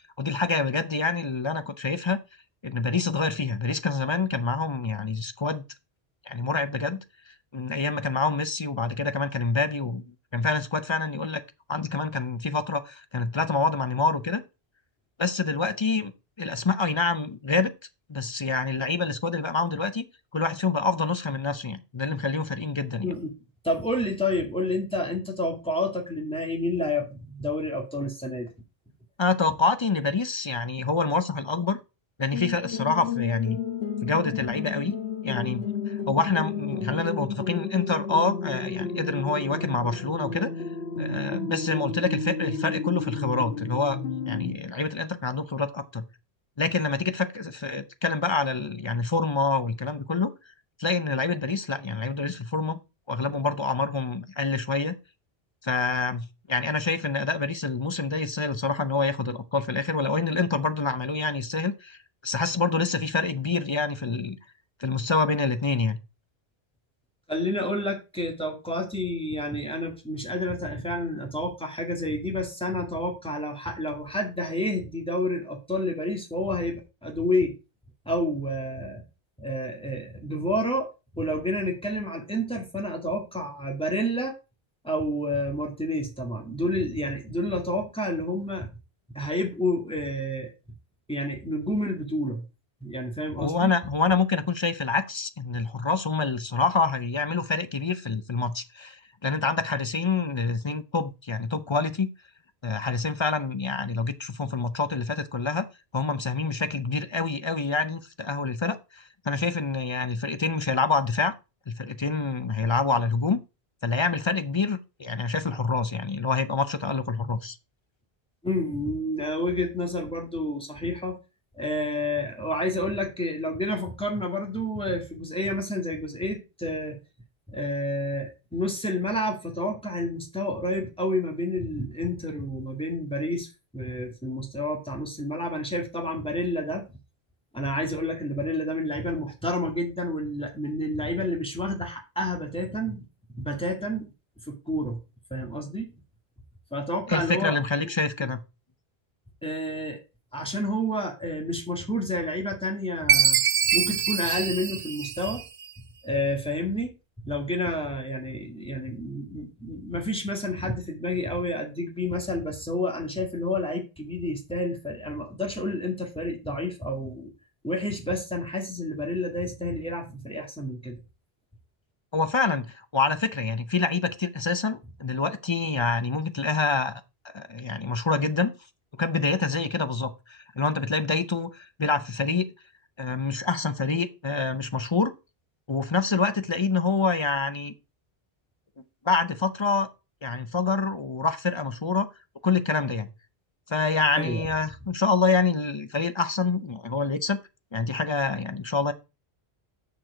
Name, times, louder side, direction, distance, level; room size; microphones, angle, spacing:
voice 1, 0.2-2.2 2.6-5.6 6.3-7.0 7.5-10.0 10.3-11.4 11.7-14.4 15.2-16.1 16.4-17.7 18.1-20.0 20.3-23.1 29.2-31.8 32.2-33.6 34.0-34.9 35.2-40.5 41.0-44.0 44.3-46.1 46.6-50.3 50.8-52.8 53.1-55.0 55.6-62.0 62.2-64.4 64.8-66.0 93.4-102.1 102.6-105.6 105.9-111.3 111.7-113.4 113.8-117.6 147.1-148.4 172.1-178.5 179.0-182.5 183.0-185.1 185.7-187.7 189.0-189.9 190.2-192.1 192.4-193.1 193.7-197.4 197.7-198.9, left 4 dB, 35° left, 0.5 m, -26 dB
voice 2, 23.6-28.5 67.3-77.5 78.1-79.0 79.4-80.9 81.1-84.3 84.8-88.8 89.1-90.5 91.1-92.5 92.8-93.7 118.4-121.2 121.5-127.0 127.5-136.8 137.5-143.0 143.3-144.1 144.5-145.0 145.3-145.9 146.7-147.9 149.4-150.0 150.3-153.4 153.7-155.4 156.0-156.9 157.2-167.3 167.6-171.0 194.2-194.4, left 1 dB, 5° left, 1.8 m, -29 dB
sound 1, 32.3-44.5, left 6 dB, 85° left, 1.3 m, -32 dB
Chime, 153.1-155.6, right 7 dB, 50° right, 0.6 m, -23 dB
6.7 x 6.1 x 5.0 m
omnidirectional pair, 1.1 m